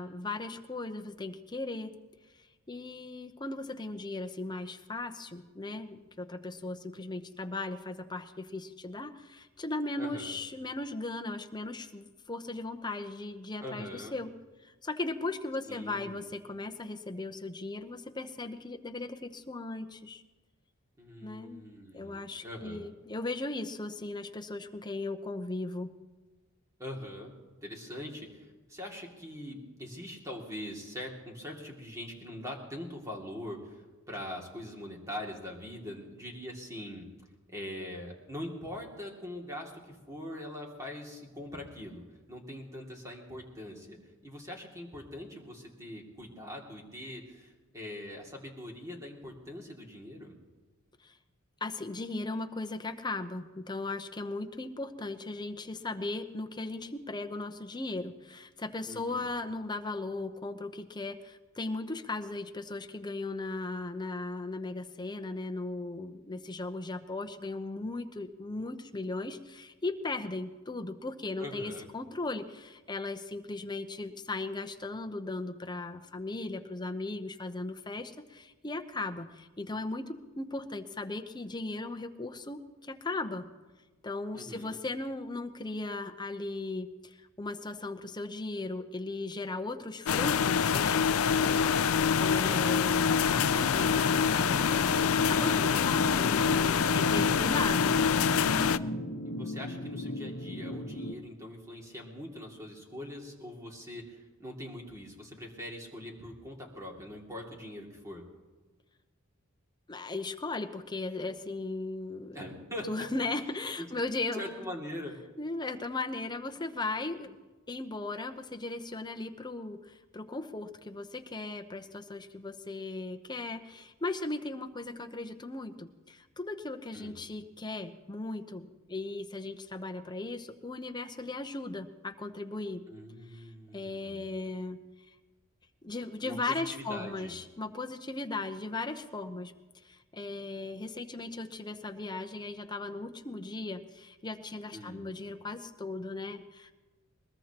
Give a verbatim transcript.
várias coisas, você tem que querer. E quando você tem um dinheiro assim mais fácil, né, que outra pessoa simplesmente trabalha, faz a parte difícil e te dá, te dá Aham. menos, menos gana, eu acho que menos força de vontade de, de ir atrás do Aham. seu. Só que depois que você vai e Sim. você começa a receber o seu dinheiro, você percebe que deveria ter feito isso antes, né? Eu Hum. acho Aham. que eu vejo isso assim nas pessoas com quem eu convivo. Aham, interessante. Você acha que existe talvez cer um certo tipo de gente que não dá tanto valor para as coisas monetárias da vida? Diria assim, eh, não importa com o gasto que for, ela faz e compra aquilo, não tem tanta essa importância. E você acha que é importante você ter cuidado e ter, eh, a sabedoria da importância do dinheiro? Assim, dinheiro é uma coisa que acaba, então eu acho que é muito importante a gente saber no que a gente emprega o nosso dinheiro. Se a Uhum. pessoa não dá valor, compra o que quer, tem muitos casos aí de pessoas que ganham na, na, na Mega Sena, né, no, nesses jogos de aposta, ganham muito, muitos milhões e perdem tudo, porque não tem esse Aham. controle. Elas simplesmente saem gastando, dando para a família, para os amigos, fazendo festa e acaba. Então é muito importante saber que dinheiro é um recurso que acaba. Então, se Uhum. você não, não cria ali uma situação para o seu dinheiro ele gerar outros fluxos, eh, acaba, então tem que cuidar. E você acha que no seu dia a dia o dinheiro então influencia muito nas suas escolhas ou você não tem muito isso? Você prefere escolher por conta própria, não importa o dinheiro que for? Mas escolhe, porque assim, tu, né? De Meu certa dinheiro, maneira. de certa maneira, você vai, embora você direcione ali para o para o conforto que você quer, para as situações que você quer. Mas também tem uma coisa que eu acredito muito: tudo aquilo que a Hum. gente quer muito, e se a gente trabalha para isso, o universo ele ajuda a contribuir. Hum. Eh, de de Uma várias positividade. formas, uma positividade, de várias formas. Eh, recentemente eu tive essa viagem, aí já estava no último dia, já tinha gastado meu Uhum. dinheiro quase todo, né.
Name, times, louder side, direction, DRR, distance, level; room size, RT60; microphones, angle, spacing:
voice 1, 0.0-2.0 2.4-14.3 14.6-20.2 21.2-21.6 21.9-25.9 51.0-51.2 51.6-83.5 84.0-91.1 91.4-98.0 109.9-112.4 112.9-114.6 115.4-117.4 117.7-132.8 133.3-133.5 133.7-135.1 135.8-139.5 139.8-146.7, left 2 dB, 20° left, 7 dB, 0.8 m, -37 dB
voice 2, 10.0-10.4 13.6-14.1 15.7-16.2 21.0-22.9 26.8-27.3 27.6-37.1 37.5-42.0 42.3-44.0 44.2-50.4 58.9-59.3 71.4-71.9 84.3-84.8 92.4-92.9 99.2-108.2 112.3-113.0 113.8-113.9 114.3-115.2 126.9-127.1 132.9-134.3 136.2-137.3 144.7-145.0, left 1 dB, 15° right, -1 dB, 2.5 m, -43 dB
sound 1, 90.1-98.8, left 7 dB, 80° left, 0.4 m, -26 dB
sound 2, 93.3-101.1, left 1 dB, 50° left, 1.0 m, -36 dB
21.5 x 21.0 x 3.0 m, 1.3 s
head